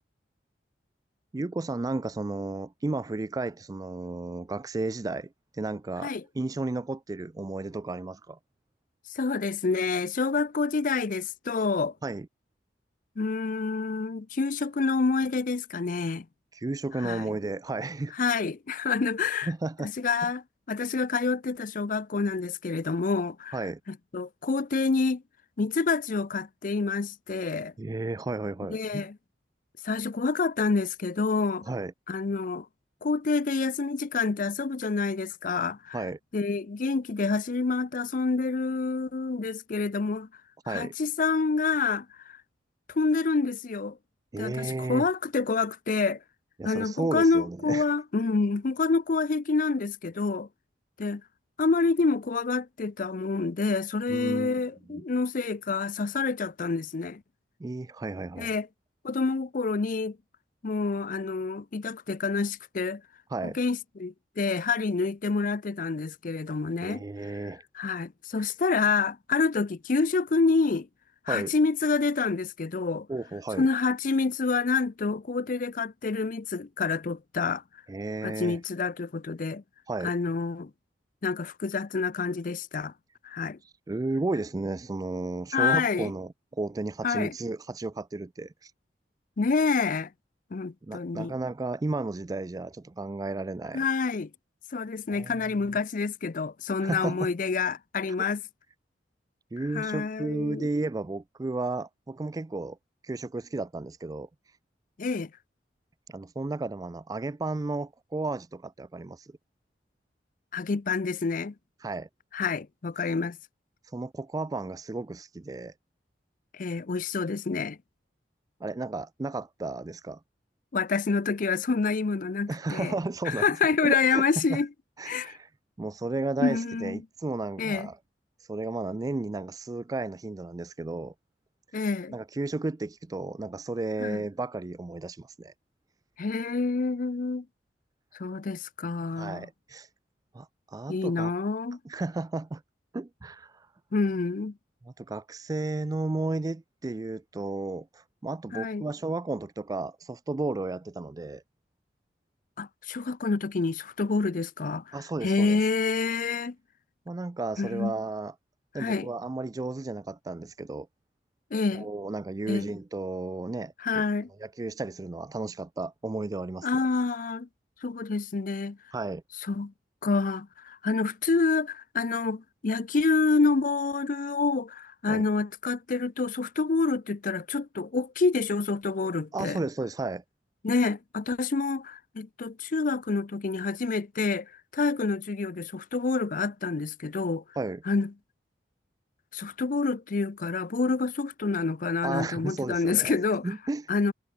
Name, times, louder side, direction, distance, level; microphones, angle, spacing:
voice 1, 1.3-8.4 11.6-11.7 12.0-12.3 16.5-18.1 19.5-19.9 23.5-23.8 27.8-29.1 31.6-31.9 35.9-36.2 40.7-40.9 44.3-45.1 46.6-47.9 54.1-54.5 54.9-55.0 57.6-58.6 63.3-63.6 66.8-67.6 68.4-68.5 71.3-71.5 73.1-73.7 77.9-78.6 79.9-80.1 83.6-88.7 90.8-93.8 95.1-95.3 96.8-97.3 99.5-102.8 103.0-104.6 106.1-109.3 111.8-112.1 113.0-113.1 113.8-115.7 118.6-120.2 122.5-124.6 125.0-125.5 125.8-128.0 128.4-131.1 131.7-135.5 138.3-138.4 139.2-139.9 140.3-141.3 141.9-142.6 142.9-143.7 145.0-151.4 154.9-155.6 157.1-158.3 158.7-160.9 161.7-164.0 164.4-166.7 168.9-169.2 175.1-175.2 179.3-180.2 187.6-187.8 192.0-193.1 193.4-193.9, right 2 dB, 20° right, 0.3 m, -33 dB
voice 2, 9.1-11.9 13.2-16.3 17.0-17.3 18.1-19.5 19.8-20.4 20.7-23.6 23.9-25.2 25.6-27.7 28.7-29.2 29.8-31.7 32.1-32.7 33.0-36.0 36.3-40.3 40.7-42.4 42.9-44.0 44.4-46.2 46.6-50.5 51.0-51.2 51.6-57.2 58.4-58.7 59.0-60.2 60.6-63.0 63.4-70.9 71.3-73.1 73.6-77.6 78.2-79.6 80.0-80.7 81.2-82.9 83.2-83.6 85.5-86.1 87.0-87.3 89.4-90.1 90.5-91.3 93.7-94.3 94.7-98.4 99.7-100.7 105.0-105.3 110.5-111.5 112.3-113.4 116.5-117.8 120.7-123.0 123.2-124.7 125.0-125.3 126.4-127.0 127.6-127.9 131.7-132.2 134.0-134.2 136.2-137.5 138.1-139.5 140.9-141.8 143.9-144.5 148.5-148.8 152.6-155.0 155.2-156.6 157.6-157.9 158.8-159.1 161.5-161.9 162.5-162.8 163.8-164.3 166.6-167.5 167.8-168.8 169.5-169.7 170.0-179.6 180.6-187.4 187.9-188.1 189.3-193.5 193.9-194.1, left 4 dB, 50° left, 0.5 m, -27 dB
head